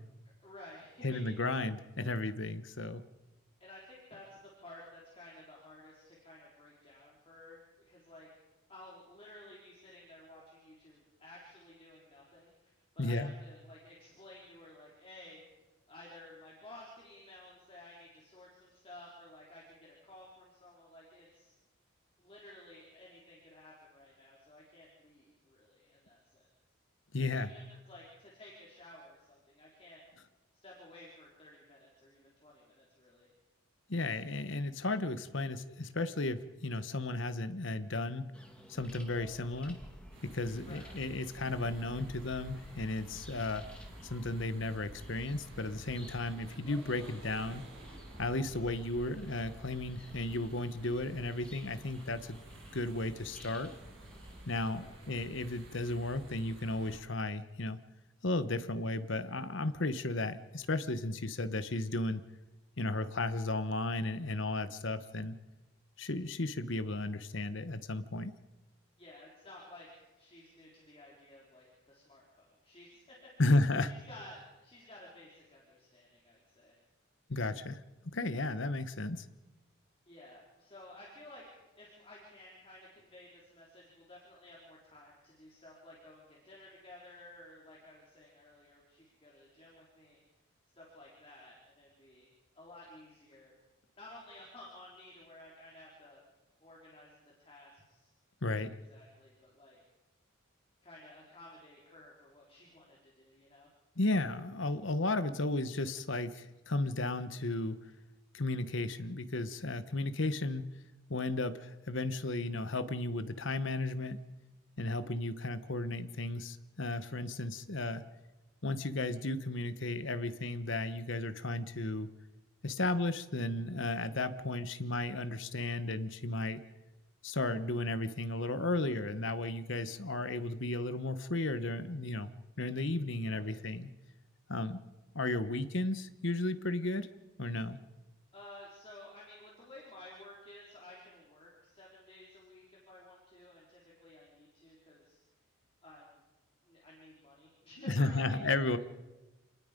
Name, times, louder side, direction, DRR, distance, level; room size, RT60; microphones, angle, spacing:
voice 1, 0.4-1.2 3.6-7.6 7.9-8.3 8.7-15.5 15.9-21.5 22.2-26.5 27.3-27.6 27.9-30.0 30.6-33.3 40.7-40.9 54.7-55.0 69.0-76.8 80.1-90.2 90.7-92.3 92.5-93.5 94.0-96.2 96.6-98.1 98.9-99.8 100.8-103.7 133.3-133.6 138.3-145.2 145.8-146.2 146.6-148.5, left 1 dB, 25° left, -4 dB, 4.2 m, -54 dB
voice 2, 1.0-3.0 13.0-13.3 27.1-27.5 33.9-38.3 38.7-39.8 40.2-43.6 44.0-47.7 48.2-52.4 52.7-53.7 54.5-57.8 58.2-62.2 62.8-65.4 66.0-68.3 73.4-73.9 77.3-77.8 78.1-79.2 98.4-98.7 104.0-107.8 108.3-110.7 111.1-114.2 114.8-118.0 118.6-122.1 122.6-126.6 127.2-132.3 132.6-133.9 134.5-134.8 135.1-137.1 137.4-137.8 147.8-148.8, left 2 dB, 60° left, 12 dB, 1.1 m, -34 dB
sound 1, 38.3-54.7, equal, 5° left, 2.4 m, -53 dB
sound 2, 40.1-57.0, right 1 dB, 60° right, 6.0 m, -52 dB
27.5 x 19.5 x 5.3 m, 1.1 s
head